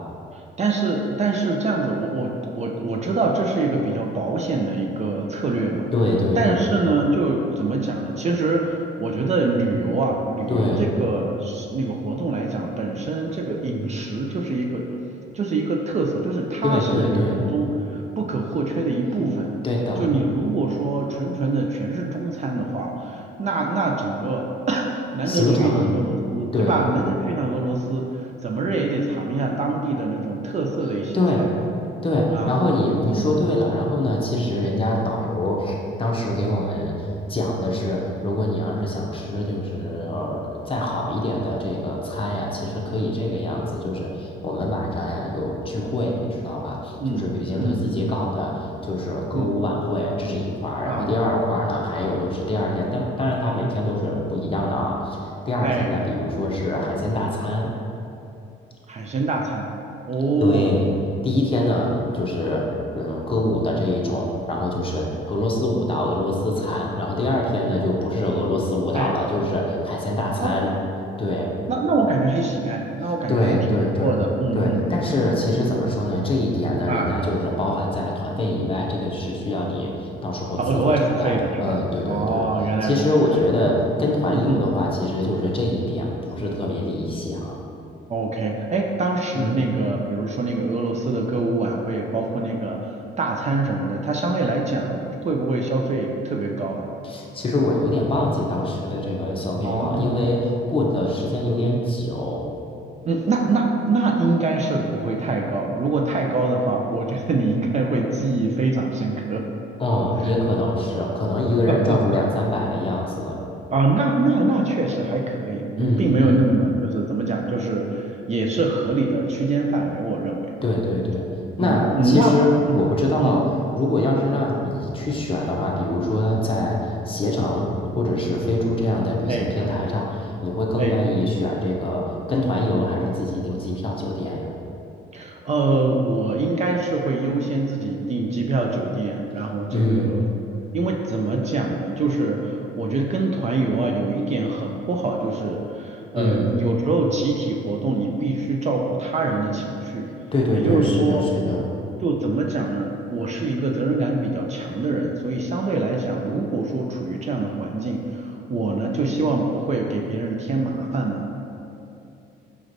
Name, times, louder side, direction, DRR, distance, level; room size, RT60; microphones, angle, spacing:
voice 1, 0.3-5.9 6.3-14.9 15.3-19.5 20.0-31.5 32.3-32.6 33.1-33.3 47.0-47.3 47.6-47.8 49.3-49.6 50.9-51.1 55.6-55.9 58.9-59.7 60.1-60.9 68.9-69.2 70.4-70.6 71.7-73.8 74.0-74.8 76.8-77.1 80.6-83.3 84.3-84.6 88.1-96.9 99.6-100.3 103.0-109.5 110.2-110.3 111.7-112.0 113.7-120.5 121.6-122.3 122.6-122.8 123.1-123.4 129.3-129.5 130.8-131.0 135.1-140.3 140.7-150.1 150.5-151.2 152.0-161.3, right 3 dB, 35° right, 1 dB, 0.4 m, -24 dB
voice 2, 5.9-6.7 10.5-10.9 16.6-17.4 19.6-20.1 25.3-25.8 26.5-26.8 31.1-31.5 32.0-36.9 37.3-57.7 60.4-60.9 61.2-70.7 71.2-71.5 73.3-74.1 74.5-80.9 81.2-82.4 82.8-87.6 89.3-89.6 97.0-102.5 109.8-113.4 115.8-116.4 120.6-121.2 121.6-123.4 123.8-126.8 127.1-127.7 127.9-134.5 139.7-140.1 146.2-146.5 150.3-151.6, left 1 dB, 25° left, -1 dB, 0.6 m, -24 dB
5.1 x 3.1 x 2.6 m, 2.7 s
cardioid pair, 90°, 20 cm